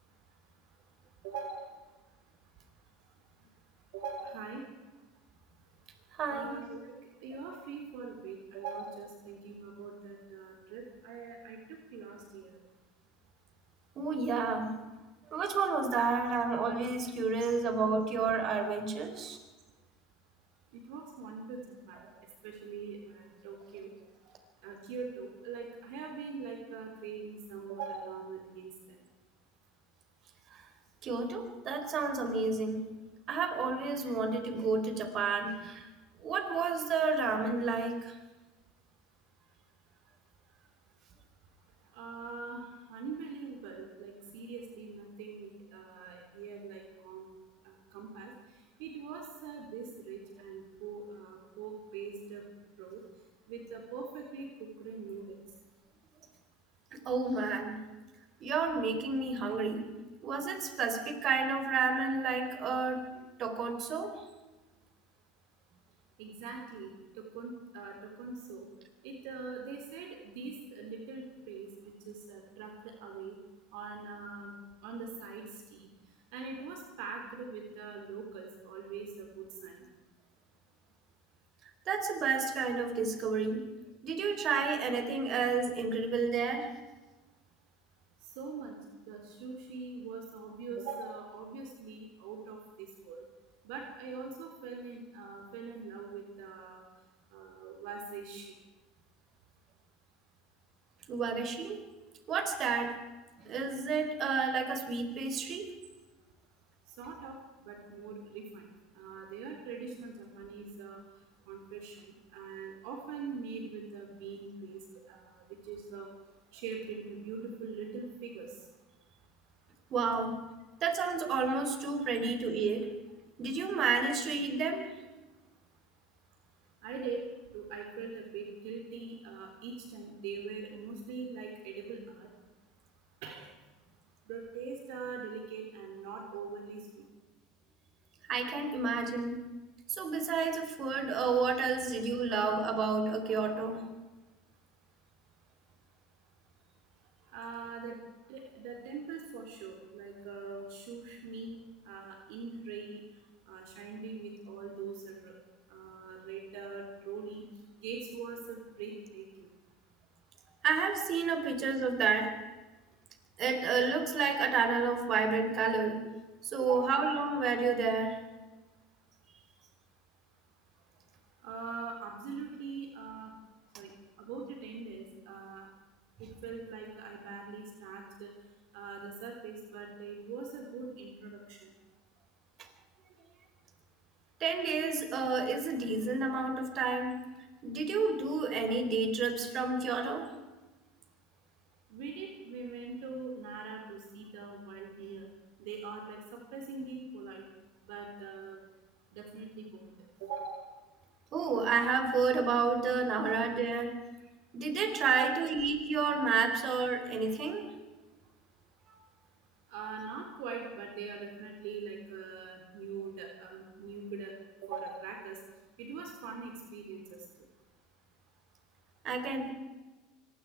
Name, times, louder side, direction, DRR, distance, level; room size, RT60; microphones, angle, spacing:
voice 1, 1.2-1.7 3.9-4.6 6.3-6.9 7.2-12.6 17.4-17.5 20.7-22.1 22.4-23.9 24.6-29.0 41.9-47.3 47.6-48.3 48.8-52.4 52.8-53.0 53.5-55.4 66.2-68.7 69.0-73.4 73.7-75.9 76.3-79.9 88.4-93.2 93.6-96.8 97.3-98.5 107.0-111.0 111.5-115.4 115.6-116.1 116.5-118.5 126.8-127.2 127.5-132.3 133.2-133.5 134.3-137.1 141.8-141.9 147.3-148.0 148.3-151.6 151.9-153.0 153.5-155.3 155.7-157.4 157.8-159.5 166.6-167.0 171.4-173.3 173.8-173.9 174.2-175.7 176.2-178.3 178.7-181.7 191.9-195.3 195.6-197.4 197.8-198.6 199.1-200.7 205.1-205.5 209.7-214.3 214.6-215.4 215.8-217.2, right 5 dB, 70° right, 3 dB, 3.5 m, -43 dB
voice 2, 6.2-6.6 14.0-14.7 15.3-19.4 30.5-30.6 31.0-32.9 33.3-35.9 36.2-38.1 57.0-57.8 58.4-59.8 60.2-63.0 63.4-64.1 81.9-83.6 84.0-86.7 101.1-101.8 102.3-102.9 103.4-105.7 119.9-120.4 120.8-122.9 123.4-124.8 138.3-139.4 140.0-143.8 160.6-162.3 163.4-166.0 166.5-168.2 184.4-187.1 187.6-190.2 201.3-203.9 204.5-207.7 219.0-219.5, right 4 dB, 45° right, 6 dB, 4.5 m, -31 dB
25.0 x 21.0 x 4.8 m, 1.2 s
hypercardioid pair, 80°, 0 cm